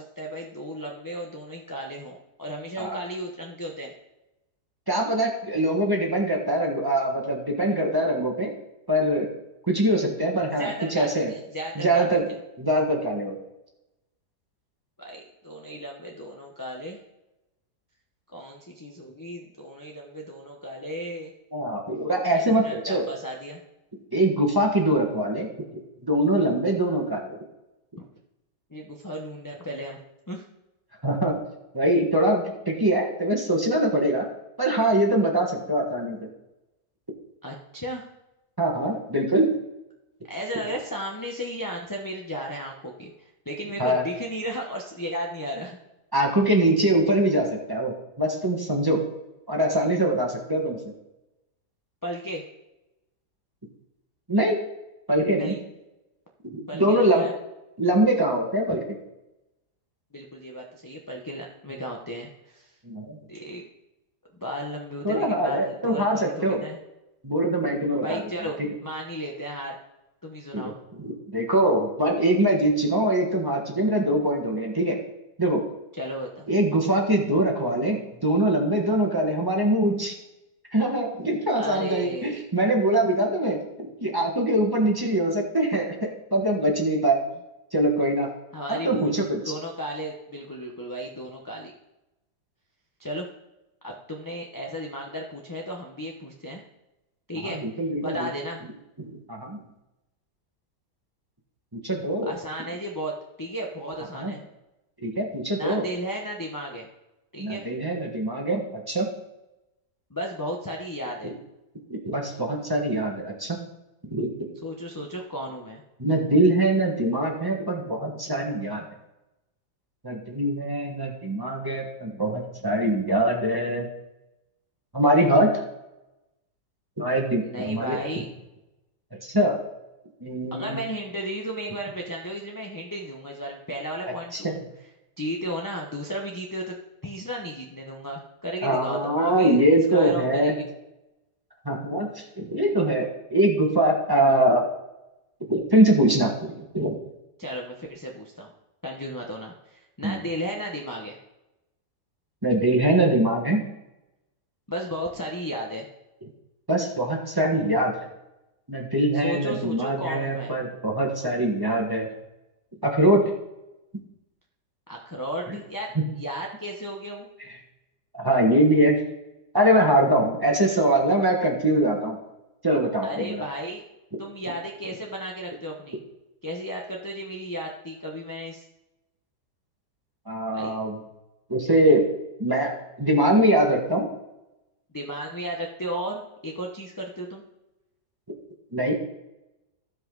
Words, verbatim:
सकता है भाई दो लंबे और दोनों ही काले हों, और हमेशा वो हाँ, काली रंग के होते हैं। क्या पता, लोगों पे डिपेंड करता है रंग, आ, मतलब डिपेंड करता है रंगों पे, पर कुछ भी हो सकते हैं, पर हाँ ज्यादातर कुछ काले ऐसे होते हैं, हैं। ज्यादातर काले ज्यादातर होते हैं। ज्यादातर काले होते भाई दोनों ही लंबे दोनों काले, कौन सी चीज होगी दोनों ही लंबे दोनों काले? हैं। हाँ पूरा ये ऐसे मत तुमने सोचो। टफ फंसा दिया। एक गुफा के दो रखवाले, दोनों लंबे दोनों काले। ये गुफा ढूंढने हैं पहले हम। भाई थोड़ा ट्रिकी है, तुम्हें सोचना तो पड़ेगा, पर हाँ ये तुम बता सकते हो आसानी से। अच्छा, हाँ हाँ बिल्कुल। ऐसा लग रहा है सामने से ही आंसर मेरे जा रहे हैं आंखों के, लेकिन मेरे को हाँ, दिख नहीं रहा और याद नहीं आ रहा। आंखों के नीचे ऊपर भी जा सकता है वो, बस तुम समझो और आसानी से बता सकते हो तुमसे। पलके? नहीं, पलके नहीं। नहीं, पलके दोनों नहीं लम, यार। लंबे कहाँ होते हैं पलके? बिल्कुल ये बात तो सही है, पलके लंबे कहाँ होते हैं? एक बाल लंबे होते हैं थोड़ा लेकिन हार्ड है, बाल तुम दो हार लंबे सकते थोड़ी हो। ना है। बोलो तो मैं तुम्हें बता भाई देता हूँ, चलो ठीक मान ही लेते हैं हार, तुम ही है। सुनाओ। देखो, वन एक मैं जीत चुका हूँ, एक तुम हार चुके हो, मेरा दो पॉइंट हो गए, ठीक है। देखो, चलो बता। एक गुफा के दो रखवाले, दोनों लंबे दोनों काले, हमारे मूंछ। कितना आसान था ये। अरे मैंने बोला भी था तुम्हें कि आंखों के ऊपर नीचे भी हो सकते हैं, पर तुम बच नहीं पाए। चलो कोई ना, अब हमारी तो पूछो मूंछ कुछ। दोनों काले, बिल्कुल बिल्कुल भाई दोनों काली। चलो, अब तुमने ऐसा दिमागदार पूछा है तो हम भी एक पूछते हैं, ठीक हाँ है? बिल्कुल बिल्कुल बता देना। बिल्कुल। हाँ हाँ, पूछो तो। आसान है ये बहुत, ठीक है, बहुत हाँ आसान हाँ, है। ठीक है पूछो ना तो। दिल है ना दिमाग है, ठीक ना है, दिल है ना दिमाग है, अच्छा। बस बहुत सारी याद है। बस बहुत सारी याद है, अच्छा। सोचो सोचो कौन हूं मैं। न दिल है न दिमाग है, पर बहुत सारी याद है। न दिल है न दिमाग है, पर बहुत सारी याद है। हमारी हार्ट, हमारे दिल, नहीं हमारे। भाई, अच्छा। अगर हम्म, मैंने हिंट दे दी तो मैं एक बार में पहचान जाओगे, इसलिए मैं हिंट नहीं दूंगा इस बार में। पहला वाला पॉइंट अच्छा। तुम जीते हो ना, दूसरा भी जीते हो तो तीसरा नहीं जीतने दूंगा। करके दिखाओ तुम, वो हाँ भी ये तो स्क्वायर ऑफ है। करके। हाँ हाँ, ये तो है। एक गुफा, आ, फिर से पूछना। चलो मैं फिर से पूछता हूँ, कंफ्यूज मत होना। ना दिल है ना दिमाग है, न दिल है न दिमाग है, बस बहुत सारी याद है। बस बहुत सारी याद है। न दिल है न सोचो सोचो दिमाग कौन हूं है, मैं। पर बहुत सारी याद है। अखरोट। अखरोट यार, याद कैसे हो गया वो? हाँ ये भी है। अरे मैं हारता हूँ ऐसे सवाल ना, मैं कंफ्यूज हो जाता हूँ। चलो बताओ तुम अरे जरा। भाई, तुम यादें कैसे बना के रखते हो अपनी? कैसे याद करते हो? ये मेरी याद थी कभी मैंने इस, भाई आ, उसे मैं दिमाग में याद रखता हूँ। दिमाग में याद रखते हो और एक और चीज करते हो तुम। नहीं,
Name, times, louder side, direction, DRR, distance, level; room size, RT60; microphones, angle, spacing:
voice 1, 0.0-3.9 10.6-12.2 15.0-17.0 18.3-21.3 22.3-23.6 28.0-28.1 28.7-30.0 30.3-30.4 37.4-38.1 40.3-45.8 52.0-52.4 55.3-55.6 56.7-57.3 60.1-62.7 63.3-63.7 64.4-66.8 68.0-69.8 70.2-70.7 76.0-76.5 81.5-82.4 88.5-91.7 93.0-93.3 93.8-96.6 97.3-97.6 98.0-98.6 102.3-103.1 103.4-104.4 105.5-106.9 107.3-107.6 110.1-111.3 114.6-115.8 127.4-128.3 130.5-134.6 135.2-136.8 137.0-139.6 139.9-140.7 147.4-148.5 148.8-151.2 154.7-155.9 159.1-160.5 164.9-165.9 166.2-167.3 173.0-173.8 174.2-176.0 176.4-178.6 180.5-180.7 184.9-187.4, equal, 15° left, -2 dB, 0.7 m, -34 dB
voice 2, 4.9-8.5 8.9-9.3 9.7-11.3 11.7-12.2 12.6-13.3 21.5-23.0 24.1-27.3 31.0-31.4 31.7-34.3 34.6-36.3 38.6-39.5 43.8-44.0 46.1-49.0 49.5-50.8 54.3-54.6 55.1-55.5 56.5-57.3 57.8-58.8 62.8-63.2 65.0-66.6 67.2-68.2 70.5-70.7 71.0-75.0 75.4-75.6 76.5-80.2 80.7-87.2 87.7-88.3 88.7-89.4 97.4-98.3 99.1-99.6 101.7-102.3 104.1-104.3 105.0-105.8 107.4-109.1 111.9-113.6 114.1-114.3 116.0-118.8 120.0-123.9 124.9-125.6 127.0-128.0 129.2-129.6 130.2-130.8 134.3-134.5 138.6-140.5 141.6-144.7 145.5-147.0 150.0-150.2 152.4-153.7 156.7-158.0 158.7-162.1 162.8-163.3 165.5-165.6 165.9-166.1 168.2-169.0 169.5-172.2 172.6-173.4 180.3-181.0 181.5-182.1 182.4-184.1 188.7-188.9, right 1 dB, 15° right, 0 dB, 1.4 m, -23 dB
15.0 x 5.4 x 3.9 m, 0.94 s
omnidirectional pair, 1.8 m